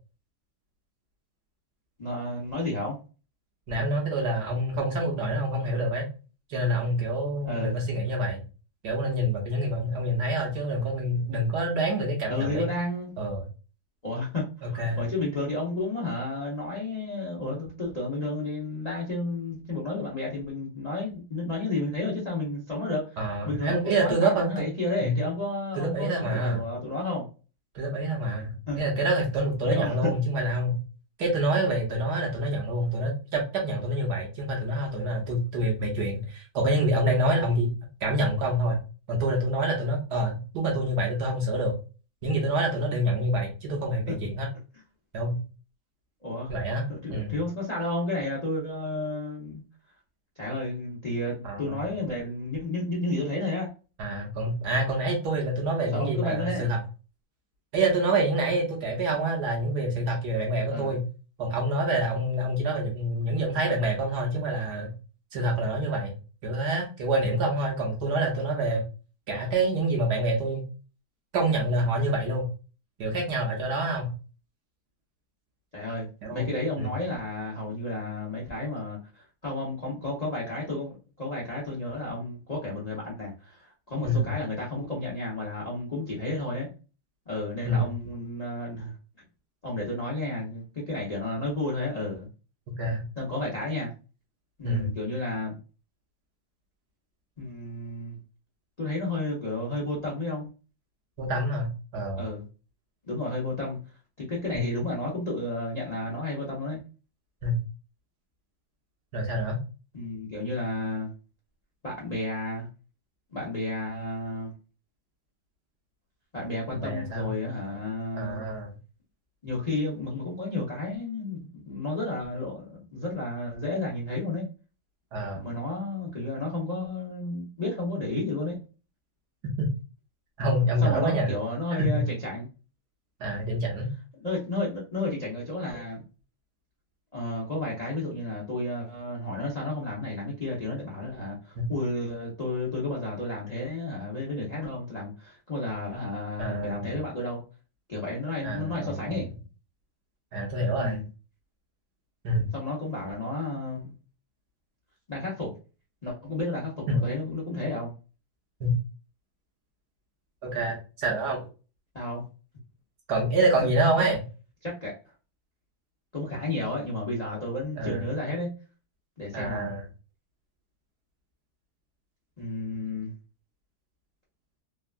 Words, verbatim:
Nói, nói gì hả ông? Nè anh nói với tôi là ông không sống cuộc đời đó, ông không hiểu được ấy, cho nên là ông kiểu đừng có Ừ. suy nghĩ như vậy, kiểu nên nhìn vào cái những gì mà ông, ông nhìn thấy thôi, chứ đừng có đừng có đoán được cái cảm Ừ nhận thì tôi ấy. đang. Ờ, Ủa, ủa ok. chứ bình thường thì ông cũng hả nói. Ủa tôi, tôi tưởng bình thường thì đang trên trên cuộc nói với bạn bè thì mình nói nói những gì mình thấy rồi chứ sao mình sống nó được. Ờ, Bình thường tôi anh ý cũng là nói tôi góp bạn thôi, thế này tôi, thế kia ừ, đấy thì ông có tôi góp ông ý có thôi sống mà, kiểu tụi nó không? tôi góp ý thôi mà, ý là cái đó là tụi, tụi nó Thế nhận mà. luôn chứ không phải là ông. Cái tôi nói về tụi nó là tụi nó nhận luôn, tụi nó chấp chấp nhận tụi nó như vậy, chứ không phải tụi nó tụi nó là tôi tôi bịa bịa chuyện. Còn cái những việc ông đang nói là ông chỉ cảm nhận của ông thôi, còn tôi là tôi nói là tụi nó ờ đúng là tôi như vậy, tôi không sửa được. Những gì tôi nói là tụi nó đều nhận như vậy chứ tôi không hề bịa chuyện hết, hiểu không? Ủa Như vậy á. thì, Ừ. thì không có sao đâu ông, cái này là tôi ờ, Trời ơi, thì ờ, tôi À, nói về những những những, những gì tôi thấy thôi á. à còn à còn nãy tôi là tôi nói về Sao những ông gì cứ băn mà sự thế? thật. Ý là tôi nói về những nãy tôi kể với ông á là những việc sự thật về bạn bè của Ờ. tôi. Còn ông nói về là ông ông chỉ nói về những những nhận thấy bạn bè của ông thôi, chứ không phải là sự thật là nó như vậy, kiểu thế, kiểu quan điểm của ông thôi. Còn tôi nói là tôi nói về cả cái những gì mà bạn bè tôi công nhận là họ như vậy luôn, kiểu khác nhau là ở chỗ đó không, Trời ơi, hiểu mấy không? cái đấy Ừ. ông nói là hầu như là mấy cái mà không, ông có có có vài cái tôi cũng có vài cái tôi nhớ là ông có kể một người bạn nè, có một số Ừ. cái là người ta không có công nhận nha, mà là ông cũng chỉ thấy thôi ấy. Ừ, nên là Ừ. ông ờ, ông để tôi nói nha, cái cái này kiểu nó nói vui thôi ấy. Ừ, Ok. ông có vài cái nha. Ừ, Ừ. kiểu như là ừm, tôi thấy nó hơi kiểu hơi vô tâm ấy không? Vô tâm hả? Ờ. Ừ, đúng rồi, hơi vô tâm. Thì cái cái này Ừ. thì đúng là nó cũng tự ờ, nhận là nó hay vô tâm luôn đấy. Ừ. Rồi sao nữa? Ừm, kiểu như là bạn bè bạn bè bạn bè quan Bạn bè tâm sao? rồi á hả, À. nhiều khi mà mà cũng có nhiều cái nó rất là lộ rất là dễ dàng nhìn thấy luôn đấy, À. mà nó kiểu như là nó không có biết, không có để ý gì luôn đấy. ông ông Xong rồi giỏi quá nó nha. kiểu nó hơi ờ, chảnh chảnh. À, chỉnh chỉnh. Nó hơi nó hơi, nó hơi chảnh chảnh ở chỗ là ờ, có vài cái ví dụ như là tôi ờ, hỏi nó sao nó không làm cái này làm cái kia thì nó lại bảo là hả, Ừ. ui, tôi tôi có bao giờ tôi làm thế hả, với với người khác đâu, tôi làm có bao giờ hả, phải làm thế với À. bạn tôi đâu, kiểu vậy, nó hay nó, À. nó hay so sánh ấy. Ừ. À, tôi hiểu rồi. Ừ. Ừ. Xong nó cũng bảo là nó ờ, đang khắc phục, nó cũng biết nó đang khắc phục, Ừ. mà tôi thấy nó cũng nó cũng thế à ông. Ừ. Ok. Sao nữa không? Sao? Còn ý là còn gì nữa không ấy? Chắc cả cũng khá nhiều ấy, nhưng mà bây giờ tôi vẫn chưa À. nhớ ra hết đấy. Để xem nào. À. Ừm,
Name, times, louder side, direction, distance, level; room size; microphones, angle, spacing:
voice 1, 2.0-3.0 7.4-7.8 12.3-13.2 14.0-27.3 28.7-28.8 29.6-30.1 44.1-44.2 46.2-49.6 50.4-53.7 55.9-56.7 60.7-61.0 75.7-86.7 87.3-88.9 89.6-92.3 93.2-93.9 94.6-95.6 97.4-98.2 98.8-100.5 102.2-102.5 103.0-103.8 104.2-106.8 109.9-111.1 111.8-112.7 113.3-114.5 116.3-118.4 119.4-124.5 125.4-128.6 130.8-132.5 134.1-136.0 137.1-147.4 147.9-149.3 150.8-151.0 152.5-153.9 155.1-155.5 156.0-157.9 161.9-162.2 163.6-163.7 164.6-164.9 166.1-168.5 169.2-169.8 172.4-173.1, left 2 dB, 65° left, 0.4 m, -32 dB
voice 2, 3.7-6.0 6.5-8.4 8.8-12.7 13.2-13.5 14.6-15.0 23.2-24.7 25.0-25.2 25.7-26.6 27.7-30.7 31.2-37.7 38.0-38.8 39.1-41.8 42.2-44.5 45.1-45.4 46.5-46.8 47.1-47.4 51.4-51.8 54.0-56.8 57.7-61.0 61.4-64.9 65.3-66.2 66.4-68.8 69.3-70.6 71.3-72.5 73.0-74.1 76.2-76.5 76.8-76.9 84.0-84.3 87.6-87.9 92.8-93.0 94.6-94.9 101.2-102.2 107.4-107.6 109.1-109.6 116.7-117.3 118.1-118.7 125.1-125.4 129.6-129.7 130.4-131.3 131.8-132.0 133.2-133.9 141.6-141.7 146.4-146.9 148.4-149.2 150.3-151.0 152.2-152.5 156.9-157.0 158.6-158.7 160.4-161.4 163.1-164.2 167.8-168.0 169.3-169.8, right 1 dB, 65° right, 1.1 m, -27 dB
3.5 x 2.2 x 2.3 m
omnidirectional pair, 2.2 m